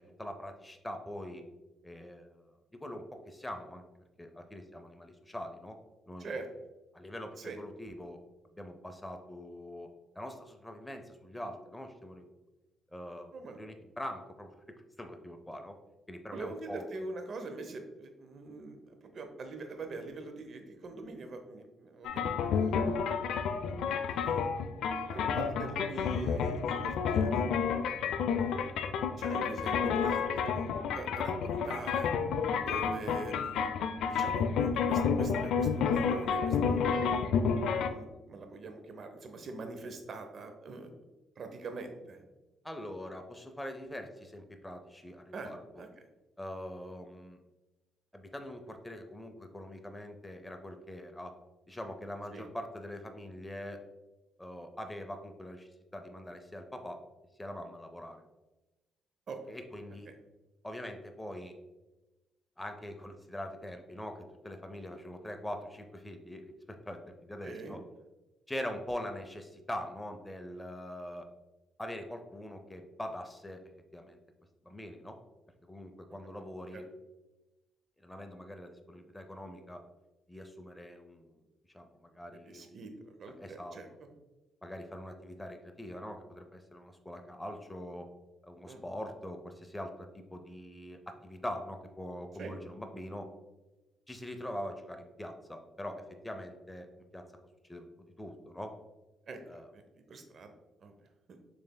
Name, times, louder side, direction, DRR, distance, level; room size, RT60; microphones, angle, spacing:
voice 1, 0.0-1.4 1.8-2.4 2.7-3.8 4.2-5.8 6.1-6.3 6.9-8.2 8.5-9.9 10.2-12.3 12.9-13.3 13.6-14.5 15.0-15.8 16.1-16.9 42.6-45.8 46.4-47.4 48.1-51.3 51.7-53.8 54.4-57.0 57.4-58.2 59.5-60.1 60.6-61.5 62.6-67.8 68.5-71.3 71.8-73.6 73.9-74.2 74.6-75.2 75.6-76.9 78.0-79.8 80.3-81.4 81.7-82.7 83.4-83.8 84.6-88.1 88.4-93.3 94.1-96.9 97.1-97.2 97.6-98.7 99.5-99.7, left 1 dB, 10° left, 5 dB, 0.5 m, -43 dB
voice 2, 13.3-13.6 16.3-23.2 23.7-24.5 25.1-27.5 27.8-28.0 28.3-32.1 32.6-37.2 37.7-41.0 41.4-42.3 45.3-45.9 52.3-52.5 59.3-59.4 67.4-67.8 76.7-76.8 82.3-84.1 88.7-88.8 92.4-92.5 99.3-99.4 99.7-99.8 100.1-100.5 100.8-101.4, right 3 dB, 55° right, 6 dB, 0.7 m, -44 dB
sound 1, 22.0-37.9, left 6 dB, 80° left, 0.3 m, -30 dB
6.8 x 3.2 x 2.2 m, 1.1 s
cardioid pair, 90°, 0 cm